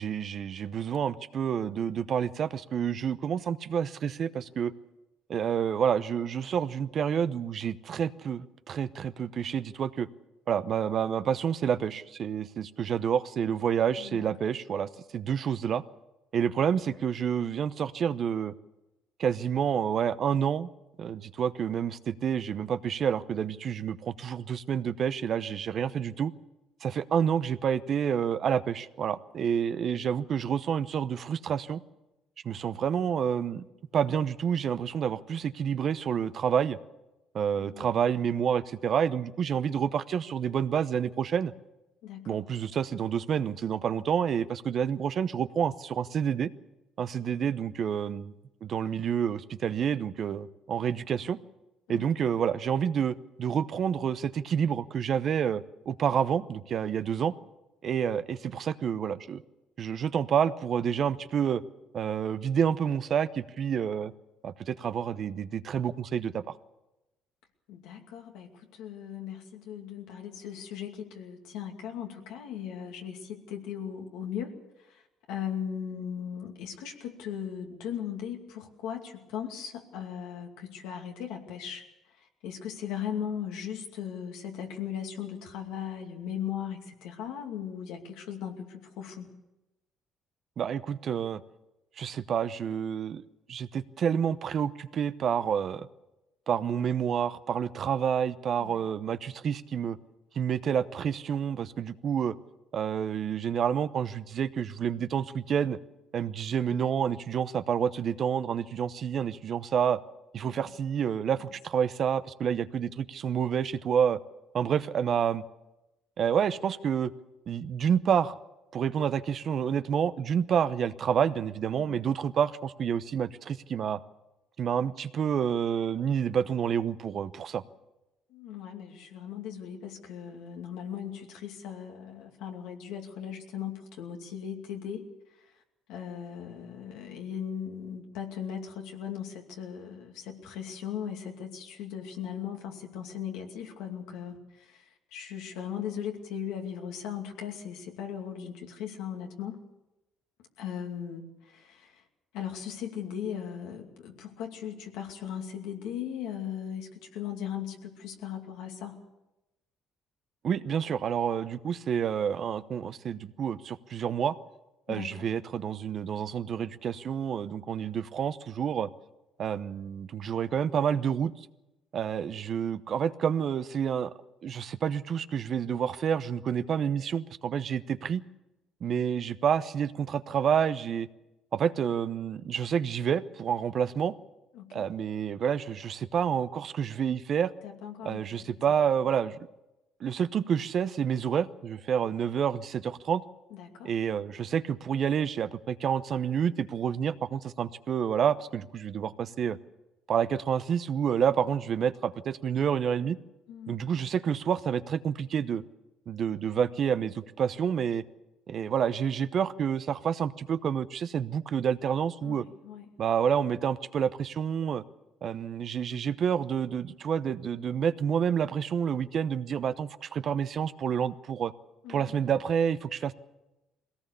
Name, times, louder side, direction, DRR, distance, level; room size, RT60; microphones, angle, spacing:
voice 1, 0.0-4.7 5.3-10.1 10.5-15.8 16.3-18.5 19.2-20.7 21.0-26.3 26.8-31.8 32.4-33.7 33.9-36.8 37.3-41.5 42.3-46.5 47.0-48.3 48.6-51.4 51.9-57.3 57.8-59.4 59.8-61.6 61.9-64.1 64.4-66.5 90.6-91.4 92.0-93.2 93.5-95.9 96.5-100.0 100.3-102.4 102.7-105.8 106.1-110.0 110.3-114.2 114.5-115.4 116.2-117.1 117.5-118.3 118.7-124.0 124.6-127.6 160.4-164.3 164.9-168.9 169.4-171.3 171.9-174.1 174.4-178.2 178.8-181.1 181.5-184.1 184.7-187.5 188.0-189.4 190.0-193.2 193.8-199.6 200.1-203.2 203.7-205.6 206.1-208.0 208.5-212.4 213.0-214.8 215.2-221.5 221.9-223.1, right 8 dB, 55° right, 13 dB, 0.8 m, -29 dB
voice 2, 14.0-14.5 37.5-37.9 42.0-42.4 47.2-47.3 51.9-52.2 67.7-75.0 75.3-81.8 82.2-89.3 98.6-98.8 110.4-110.7 121.7-122.0 128.3-135.0 135.3-135.4 135.9-149.6 150.6-152.0 152.3-159.0 164.9-165.3 184.5-184.8 187.6-188.6 193.5-193.9 203.5-203.8 212.2-212.8 221.8-222.2, left 8 dB, 85° left, 2 dB, 2.5 m, -38 dB
21.5 x 17.5 x 6.9 m, 0.99 s
supercardioid pair, 80°, 0 cm